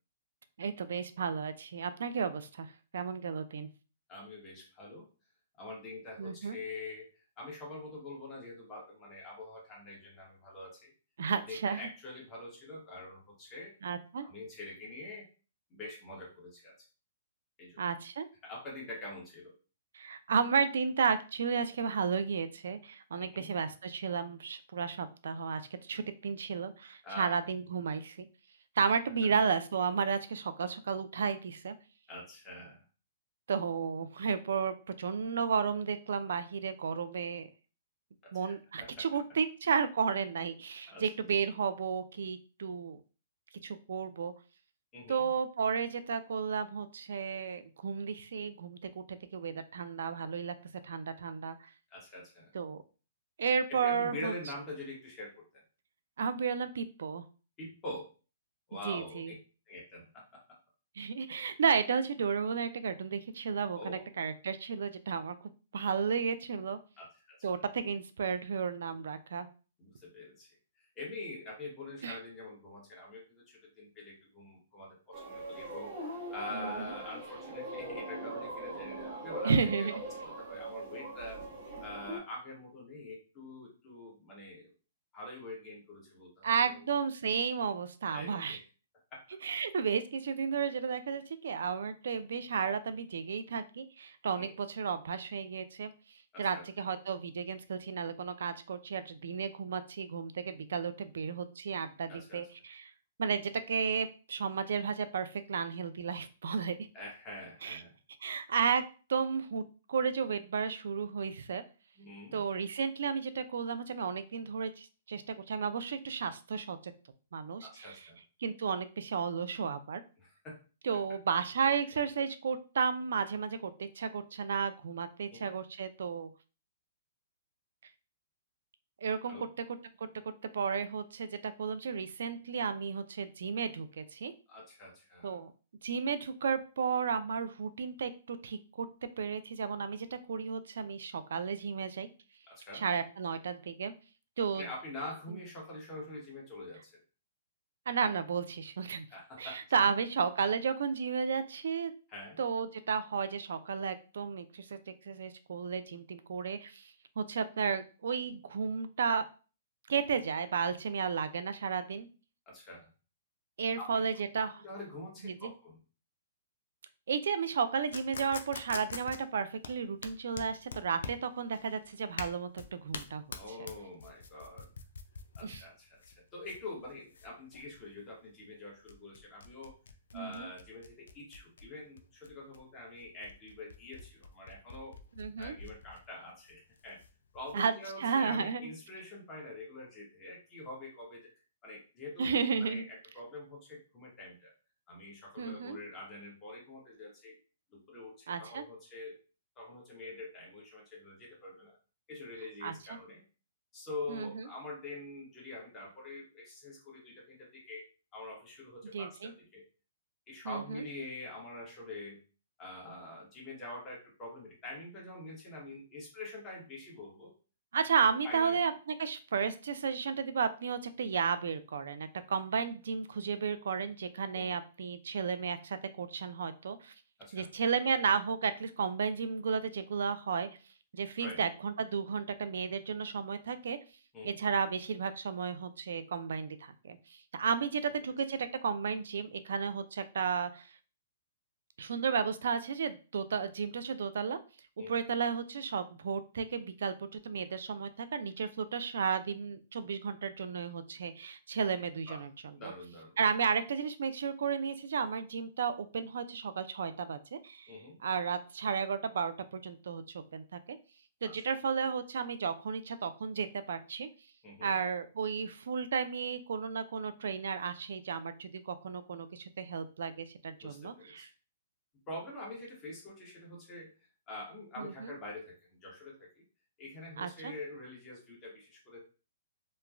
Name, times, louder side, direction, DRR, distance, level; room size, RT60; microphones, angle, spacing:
voice 1, 0.6-2.7 2.9-3.7 6.2-6.6 11.2-11.8 13.8-14.3 17.8-18.3 19.9-28.3 28.8-31.8 33.5-37.5 38.3-43.0 43.6-44.3 45.1-50.5 50.8-51.6 52.5-52.8 53.4-54.3 56.2-57.2 58.8-59.3 61.0-65.3 65.7-66.8 67.4-69.5 72.0-72.2 76.5-76.9 79.4-80.0 86.4-88.6 89.4-95.9 96.4-102.9 103.2-106.8 107.6-107.8 108.2-108.8 109.1-109.6 109.9-111.6 112.3-116.8 117.3-118.1 118.4-120.0 120.8-126.3 129.0-129.6 130.5-134.3 135.2-135.5 135.8-138.9 139.2-142.1 142.7-143.9 144.4-144.7 147.9-149.1 149.4-151.9 152.4-159.2 159.9-162.1 163.6-164.5 165.2-165.5 167.1-173.2 175.4-175.6 180.1-180.5 185.2-185.5 187.5-187.7 188.0-188.7 192.2-192.8 195.4-195.8 198.3-198.6 202.6-203.0 204.1-204.5 208.9-209.3 210.4-210.9 217.7-226.9 227.3-230.5 230.9-233.8 234.2-240.7 241.8-244.4 244.9-252.3 252.6-252.7 253.2-257.7 258.0-260.0 260.3-260.8 261.2-264.1 264.6-271.3 274.8-275.1 277.2-277.5, right 6 dB, 75° right, 12 dB, 0.3 m, -33 dB
voice 2, 4.1-5.1 5.6-10.9 11.3-13.7 14.2-15.3 15.7-16.7 17.6-17.8 18.4-19.5 23.2-23.5 27.0-27.4 32.1-32.8 38.2-38.5 38.8-39.0 40.9-41.0 44.9-45.3 51.9-52.5 53.7-55.6 57.6-58.1 58.7-59.3 59.7-60.2 63.7-64.3 67.0-67.5 69.8-70.5 71.0-80.0 80.4-81.4 81.8-84.7 85.1-86.8 88.1-88.6 89.1-89.2 94.4-94.5 96.3-96.9 102.1-102.4 106.9-107.9 112.0-112.4 117.6-118.2 120.2-120.6 125.3-125.5 129.3-129.5 134.5-135.4 142.5-142.8 144.5-146.9 149.1-149.6 152.1-152.4 162.5-162.9 163.8-164.0 164.6-165.8 173.4-174.7 175.4-179.7 180.1-185.0 185.4-187.0 187.3-191.3 191.6-194.5 194.9-197.4 197.7-199.2 199.6-201.8 202.1-203.2 203.7-207.9 208.1-209.6 210.3-212.2 212.6-217.3 218.2-218.6 224.3-224.5 227.2-227.5 231.2-231.4 234.1-234.4 244.8-244.9 252.1-252.2 252.6-253.2 257.7-258.0 264.4-264.8 270.6-271.3 272.1-273.9 274.3-276.4 276.8-279.0, left 2 dB, 20° left, -3 dB, 1.1 m, -45 dB
sound 1, 75.1-82.2, right 2 dB, 35° right, 0.8 m, -41 dB
sound 2, 167.9-187.5, left 5 dB, 80° left, 0.3 m, -46 dB
3.0 x 2.2 x 2.4 m, 0.35 s
hypercardioid pair, 160°, 0 cm